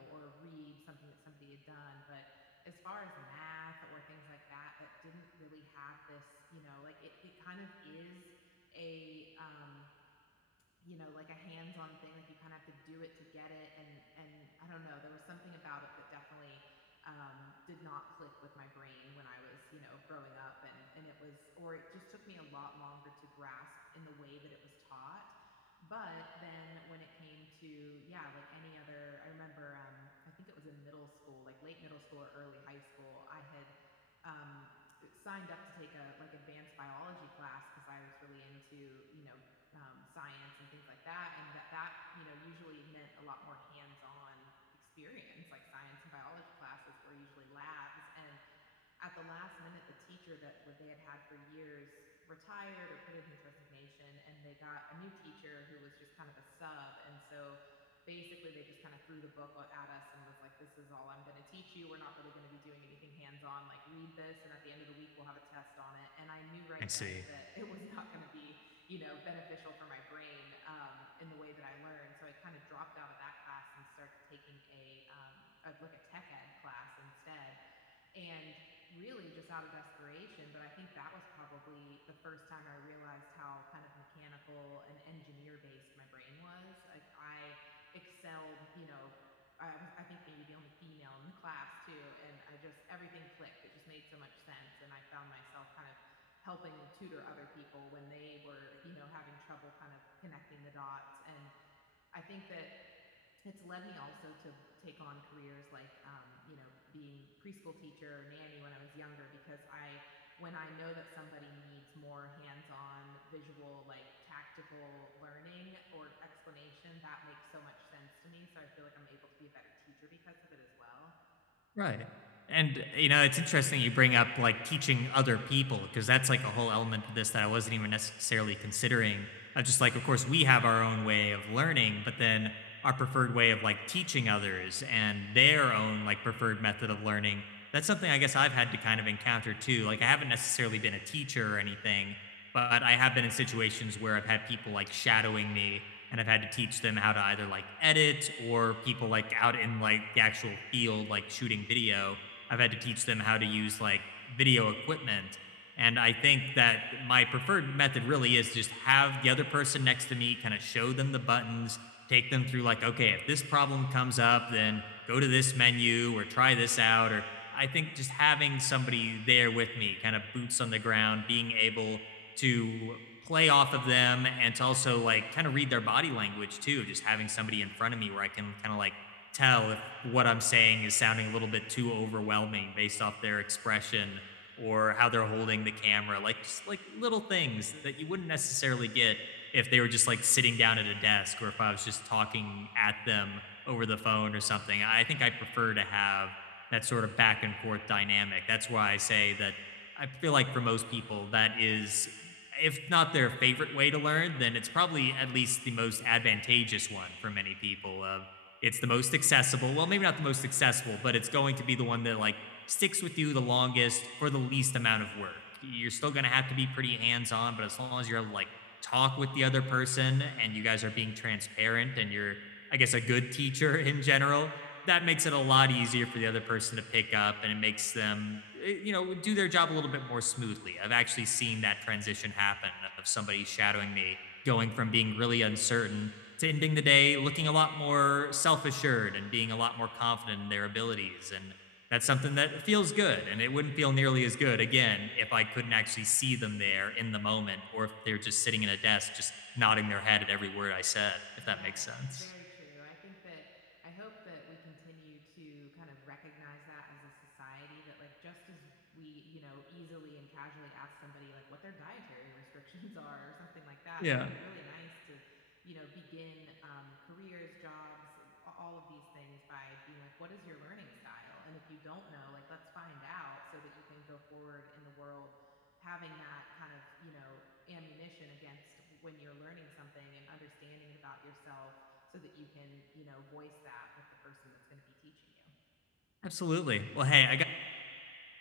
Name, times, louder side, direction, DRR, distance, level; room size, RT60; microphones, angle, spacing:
voice 1, 0.0-2.3 2.6-9.9 10.8-30.1 30.5-33.7 34.2-34.7 35.0-39.4 39.7-44.5 45.0-48.6 49.0-57.7 58.1-78.6 78.9-87.6 87.9-89.1 89.6-101.5 102.1-102.7 103.4-121.1 251.4-285.5, left 3 dB, 80° left, 0 dB, 0.9 m, -53 dB
voice 2, 66.9-67.2 121.8-122.1 122.5-129.3 129.6-132.5 132.8-137.4 137.7-142.1 142.5-145.8 146.1-152.2 152.5-154.0 154.3-155.3 155.8-161.8 162.1-164.8 165.1-167.2 167.5-172.0 172.4-173.0 173.3-178.9 179.3-184.2 184.6-189.2 189.5-193.4 193.7-196.3 196.7-199.5 200.0-208.2 208.6-212.3 212.7-218.5 218.8-222.4 222.7-224.5 224.8-234.2 234.4-236.1 236.4-241.5 241.9-249.3 249.6-251.2 251.5-252.2 264.0-264.3 286.2-287.4, left 7 dB, 55° left, 14 dB, 0.4 m, -30 dB
15.0 x 13.0 x 6.6 m, 2.4 s
head